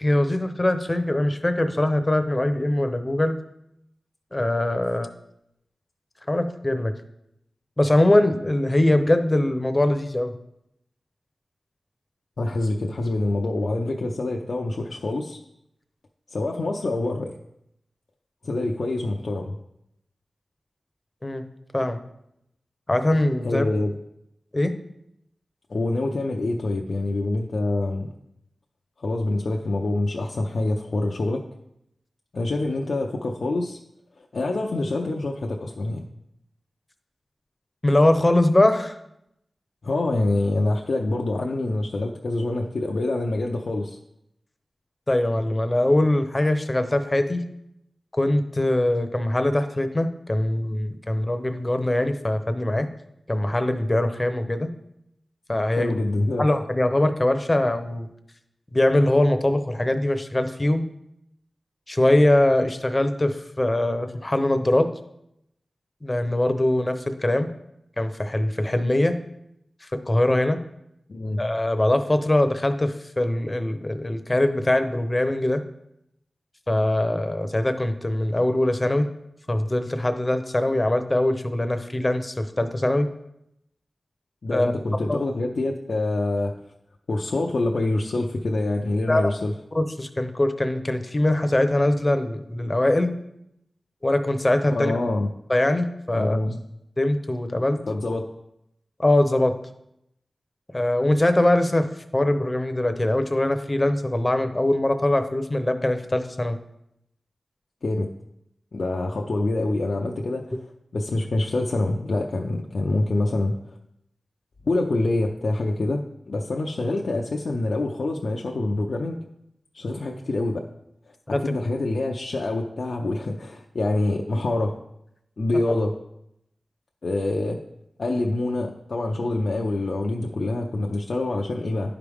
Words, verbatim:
هي وظيفة طلعت شركة، أنا مش فاكر بصراحة هي طلعت من أي بي إم ولا جوجل. أه هحاول أفتكر لك، بس عموما ال- هي بجد الموضوع لذيذ أوي. انا حاسس كده، حاسس ان الموضوع، وبعدين فكره السالري بتاعه مش وحش خالص، سواء في مصر او بره يعني. سالري كويس ومحترم. مم، فاهم. عادة زي آه. إيه؟ وناوي تعمل ايه طيب؟ يعني بما ان انت خلاص بالنسبه لك الموضوع مش احسن حاجه في حوار شغلك، انا شايف ان انت فكك خالص. انا عايز اعرف انت اشتغلت كام شهر في حياتك اصلا يعني. من الأول خالص بقى. اه يعني انا هحكي لك برضو عني، انا اشتغلت كذا شغلانه كتير او بعيد عن المجال ده خالص. طيب يا معلم، أنا أول حاجة اشتغلتها في حياتي كنت كان محل تحت بيتنا، كان كان راجل جارنا يعني فخدني معاه. كان محل بيبيع رخام وكده. فهي حلو جدا ده. محل هو كان يعتبر كورشة، بيعمل اللي هو المطابخ والحاجات دي، فاشتغلت فيه شوية. اشتغلت في في محل نظارات، لأن برضو نفس الكلام. كان في حل في الحلمية في القاهرة هنا. مم. آه، بعدها بفترة دخلت في ال- ال- ال- الكارير بتاع البروجرامينج ده. فساعتها كنت من أول أولى ثانوي، ففضلت لحد تالتة ثانوي. عملت أول شغلانة فريلانس في تالتة ثانوي. ده انت كنت بتاخد آه، الحاجات ديت كورسات ولا باي يور سيلف كده يعني، ليرن لا باي يور لا، سيلف؟ كورسز. كان كورس كان كانت في منحة ساعتها نازلة للأوائل، وأنا كنت ساعتها التاني اه. يعني، اه. فقدمت واتقبلت. فاتظبط. اه اتظبطت. آه ومن ساعتها بقى لسه في حوار البروجرامينج دلوقتي. يعني أول شغلانة فريلانس طلعها من أول مرة طلع فلوس من اللاب كانت في تالتة ثانوي. جامد. ده خطوه كبيره قوي، انا عملت كده بس مش كانش في ثالث ثانوي، لا كان كان ممكن مثلا اولى كليه بتاع حاجه كده. بس انا اشتغلت اساسا من الاول خالص ماليش علاقه بالبروجرامينج. اشتغلت في حاجات كتير قوي بقى. عارف انت خدت الحاجات اللي هي الشقه والتعب وال... يعني محاره، بياضه، آه، قلب مونه. طبعا شغل المقاول والعوالين دي كلها كنا بنشتغله علشان ايه بقى؟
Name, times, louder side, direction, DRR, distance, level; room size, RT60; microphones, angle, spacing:
voice 1, 0.0-3.4 4.3-5.1 6.3-6.9 7.8-10.3 21.2-21.4 21.7-22.0 22.9-23.7 24.5-24.7 37.8-39.0 45.1-47.4 48.1-52.9 53.3-54.7 55.5-56.0 56.4-58.1 58.7-60.8 61.9-64.9 66.0-67.5 68.0-69.1 70.0-70.6 71.4-75.6 76.7-79.0 79.5-83.1 84.5-84.7 85.1-85.2 89.1-89.3 89.7-93.1 94.0-94.9 95.5-96.4 97.0-97.8 99.0-99.5 100.7-101.8 102.1-106.6 121.3-121.4 125.6-125.7, left 1 dB, 25° left, 8 dB, 0.7 m, -22 dB
voice 2, 12.4-15.4 16.3-17.4 18.4-19.6 23.4-23.9 25.7-28.2 29.0-31.5 32.3-33.8 34.2-36.0 39.8-44.0 55.7-56.5 71.1-71.4 84.4-86.5 87.1-89.5 94.7-95.3 96.1-96.6 97.9-98.3 107.8-108.1 108.7-110.6 110.9-113.5 114.6-119.2 119.7-120.6 121.3-124.8 125.4-126.0 127.0-127.6 128.0-131.9, left 2 dB, 70° left, 0 dB, 0.5 m, -26 dB
10.5 x 4.8 x 3.5 m, 0.80 s
wide cardioid pair, 60°, 0 cm